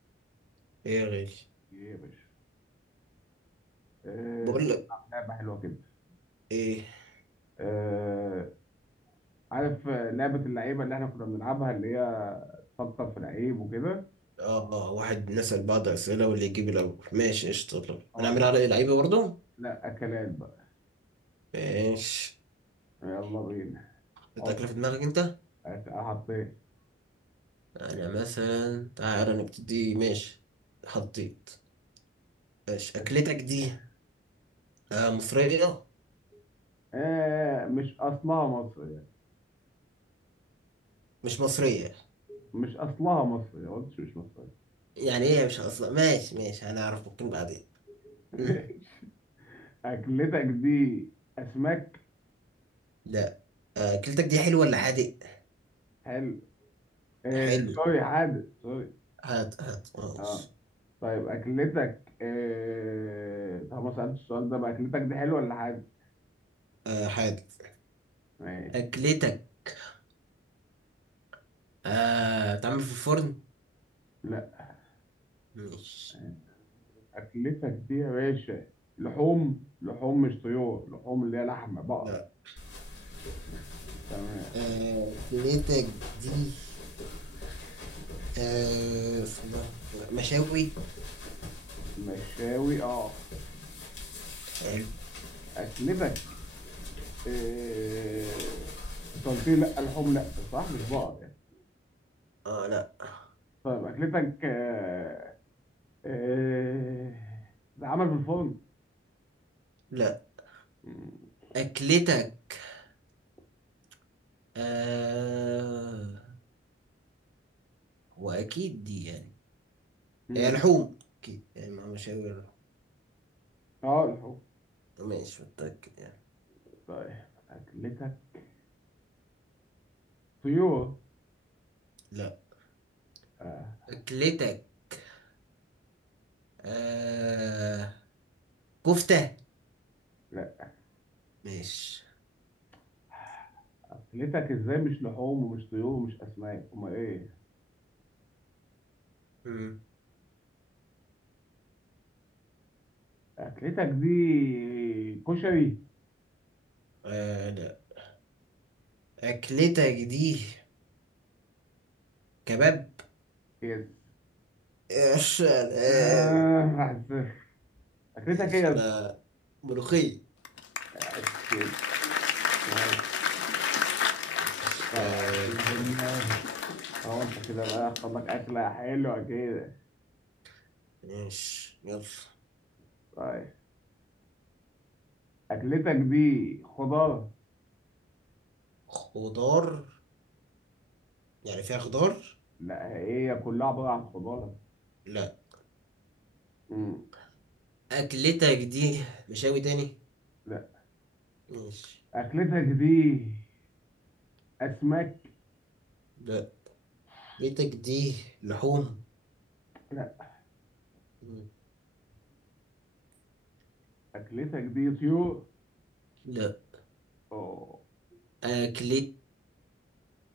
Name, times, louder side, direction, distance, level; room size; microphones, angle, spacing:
voice 1, 0.8-1.4 4.4-4.8 6.5-7.0 14.4-19.3 21.5-22.3 24.5-25.3 27.8-30.3 30.8-31.5 32.7-33.8 34.9-35.8 41.2-41.9 45.0-47.6 48.3-48.5 53.1-53.3 53.8-55.4 57.3-57.7 59.2-60.4 66.9-67.4 68.7-69.3 69.7-69.9 71.8-73.3 75.6-76.1 82.0-82.2 84.5-86.7 88.3-90.7 94.6-94.9 102.4-103.2 109.9-110.1 111.5-112.2 112.5-112.8 114.6-116.2 118.2-119.3 120.3-120.9 121.2-122.4 125.0-125.7 126.0-126.1 132.1-132.3 133.9-134.5 134.9-135.1 136.6-137.9 138.8-139.3 141.4-142.0 149.4-149.7 157.0-157.7 158.0-158.1 159.2-160.6 162.5-162.8 164.9-166.4 168.3-169.1 169.6-170.2 174.4-175.9 181.0-182.2 188.9-189.9 191.4-192.3 195.1-195.3 197.9-199.9 201.5-201.9 206.2-206.4 207.4-208.9 211.2-211.4 216.2-216.5 218.4-219.0, right 3 dB, 85° right, 0.5 m, -28 dB
voice 2, 1.7-2.1 4.0-4.6 5.1-5.7 7.6-8.5 9.5-14.0 18.1-18.3 19.6-20.5 23.0-23.8 24.4-24.5 25.7-26.5 36.9-39.0 42.3-44.5 47.9-48.6 49.5-51.0 51.4-51.8 56.1-56.4 57.2-58.9 60.2-60.4 61.0-61.9 62.2-65.8 68.4-68.7 74.2-74.7 76.2-76.4 77.1-78.6 79.0-82.1 84.1-84.5 92.0-93.1 95.6-96.2 97.2-98.7 99.1-101.3 103.6-105.3 106.0-107.4 107.8-108.6 110.9-111.1 120.3-120.5 123.8-124.4 126.9-127.2 127.5-128.4 130.4-130.9 133.4-133.7 140.3-140.7 143.1-143.5 144.1-147.2 153.4-155.7 163.6-163.8 165.9-167.4 168.1-168.8 170.9-171.7 172.7-173.0 174.9-176.4 177.0-179.7 183.2-183.5 185.5-187.2 192.6-194.5 196.7-197.0 200.5-200.6 202.1-203.4 204.6-205.1 207.1-207.4 209.9-210.3 214.1-215.4 217.3-217.6, equal, 10° left, 0.5 m, -30 dB
sound 1, 82.6-101.0, left 1 dB, 90° left, 0.8 m, -41 dB
Applause, 170.4-178.6, left 7 dB, 75° left, 0.4 m, -31 dB
3.4 x 2.2 x 3.2 m
head